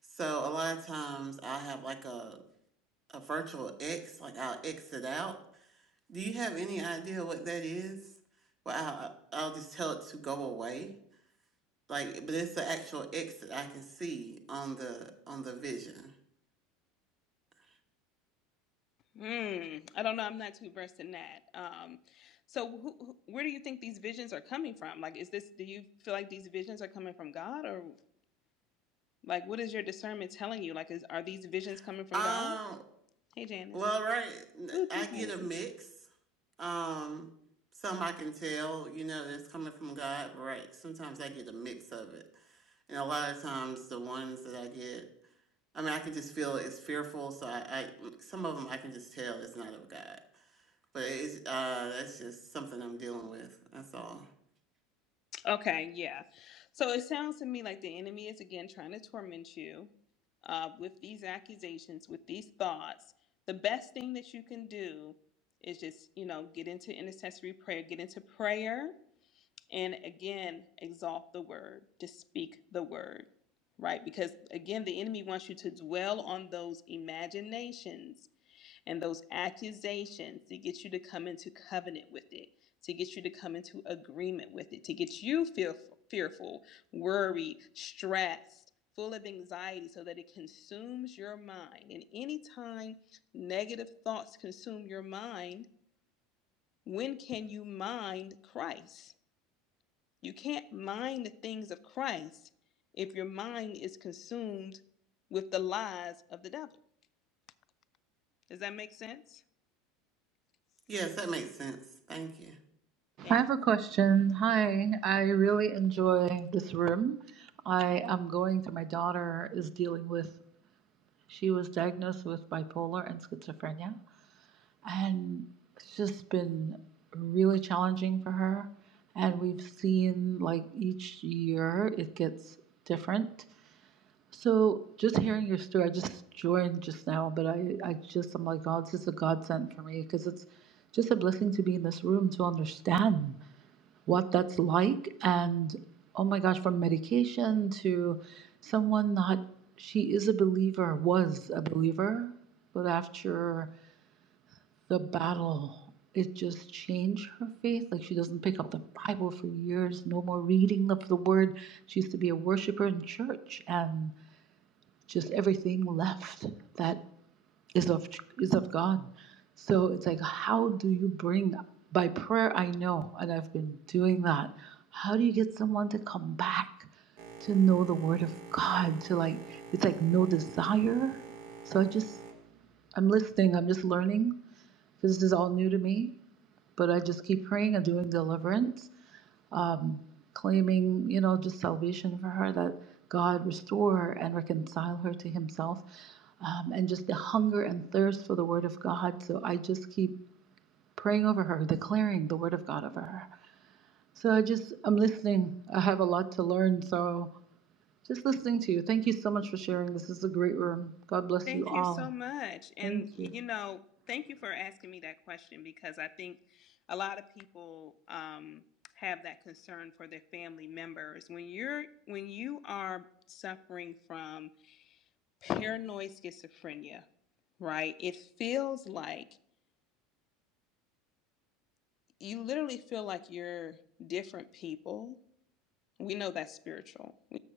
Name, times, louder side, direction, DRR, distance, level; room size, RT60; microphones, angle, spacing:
voice 1, 0.1-2.4 3.1-5.4 6.1-8.0 8.6-10.9 11.9-16.1 32.1-32.8 33.7-35.9 36.6-37.3 37.8-42.2 42.9-45.0 45.7-50.2 50.9-54.3 110.9-111.8 112.1-112.6, right 4 dB, 30° right, 6 dB, 1.2 m, -38 dB
voice 2, 19.1-28.0 29.2-32.6 33.4-33.8 34.7-35.5 55.3-59.9 60.4-63.0 63.5-65.2 65.6-68.9 69.7-73.2 73.8-78.2 78.5-82.5 82.8-85.8 86.1-88.6 89.0-93.0 93.3-95.7 96.9-99.1 100.2-102.3 103.0-104.8 105.3-106.7 108.5-109.4 113.2-113.4 211.5-213.8 214.1-218.6 219.0-224.8 225.4-227.0 227.6-229.3 232.2-235.2 236.0-237.4, left 11 dB, 45° left, 15 dB, 0.4 m, -39 dB
voice 3, 113.2-120.3 121.3-124.0 124.8-125.4 125.8-126.8 127.1-128.7 129.1-132.5 132.9-133.3 134.3-140.3 140.9-143.4 144.1-145.8 146.1-149.4 149.8-152.3 152.7-153.7 154.9-155.8 156.1-164.1 165.1-167.0 167.7-171.6 171.9-176.9 177.4-181.2 181.7-182.2 182.9-184.3 185.0-186.1 186.8-189.2 189.5-190.0 190.4-192.7 193.1-200.1 201.0-203.3 204.2-207.3 208.1-212.1 212.8-213.3, right 8 dB, 50° right, 14 dB, 0.5 m, -30 dB
Boat Water vehicle, 177.2-183.5, right 4 dB, 70° right, 0.9 m, -48 dB
6.7 x 6.3 x 4.5 m, 0.69 s
hypercardioid pair, 90°, 0 cm